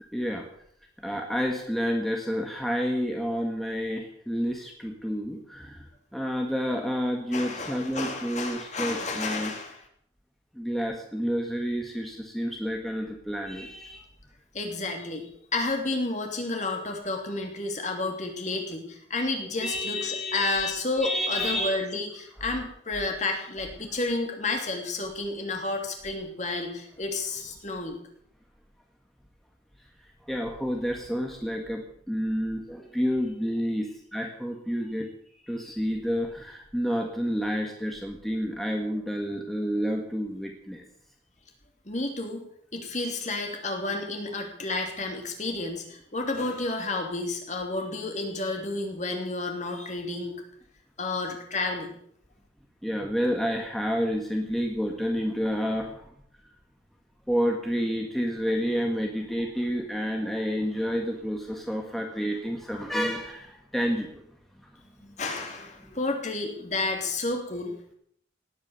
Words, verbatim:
Yeah, uh, Iceland. That's a high on my list to do. Uh, the uh, geothermal pools, the uh, glass glossaries. It seems like another planet. Exactly. I have been watching a lot of documentaries about it lately, and it just looks uh, so otherworldly. I'm pr- prac- like picturing myself soaking in a hot spring while it's snowing. Yeah, oh, that sounds like a mm, pure bliss. I hope you get to see the northern lights. That's something I would uh, love to witness. Me too. It feels like a one in a lifetime experience. What about your hobbies? Uh, what do you enjoy doing when you are not reading or traveling? Yeah, well, I have recently gotten into a poetry. It is very uh, meditative, and I enjoy the process of uh, creating something tangible. Poetry, that's so cool.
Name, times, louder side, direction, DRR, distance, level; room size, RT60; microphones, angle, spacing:
voice 1, 0.1-0.5 1.0-5.9 6.1-9.5 10.5-14.0 19.6-20.7 21.0-21.8 30.2-35.1 35.4-40.8 52.8-56.1 57.3-64.2 65.8-66.0, equal, ahead, 1 dB, 1.7 m, -29 dB
voice 2, 7.3-9.8 14.5-28.0 41.9-42.4 42.7-50.4 51.0-51.9 65.0-67.9, left 2 dB, 40° left, 3 dB, 3.0 m, -31 dB
18.0 x 8.8 x 8.2 m, 0.67 s
head